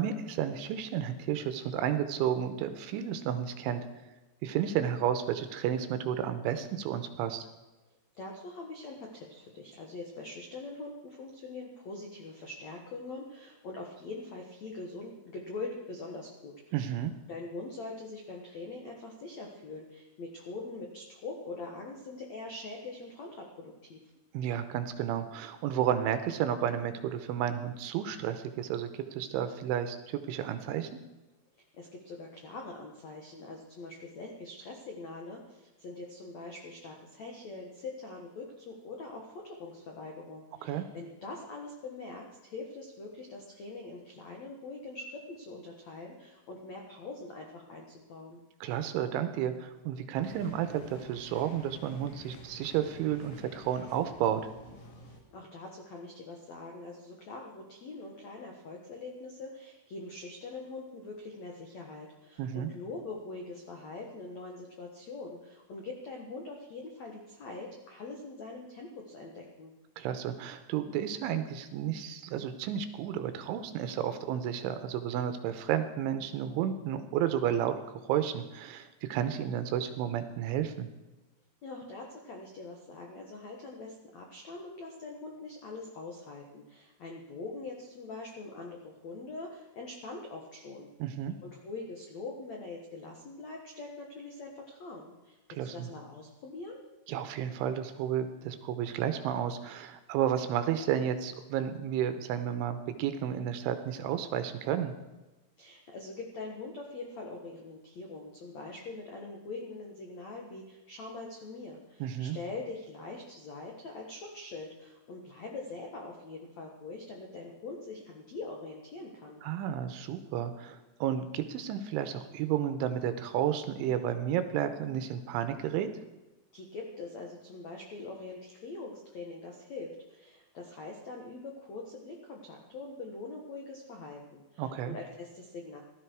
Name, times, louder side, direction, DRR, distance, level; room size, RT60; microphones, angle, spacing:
voice 1, 0.0-3.8 4.4-7.5 16.7-17.1 24.3-30.9 40.6-40.9 48.6-54.4 62.4-62.7 70.0-80.9 91.0-91.4 95.6-95.9 97.1-104.9 112.0-112.4 119.4-125.9 134.6-135.0, right 10 dB, 80° right, 10 dB, 3.1 m, -32 dB
voice 2, 8.1-16.9 17.3-24.0 31.7-48.4 55.0-69.7 81.6-90.9 91.4-96.8 105.6-119.4 126.5-135.8, left 3 dB, 80° left, 1 dB, 1.5 m, -43 dB
sound 1, 50.2-55.2, left 1 dB, 55° left, 1.7 m, -50 dB
17.5 x 13.0 x 4.6 m, 1.1 s
omnidirectional pair, 5.9 m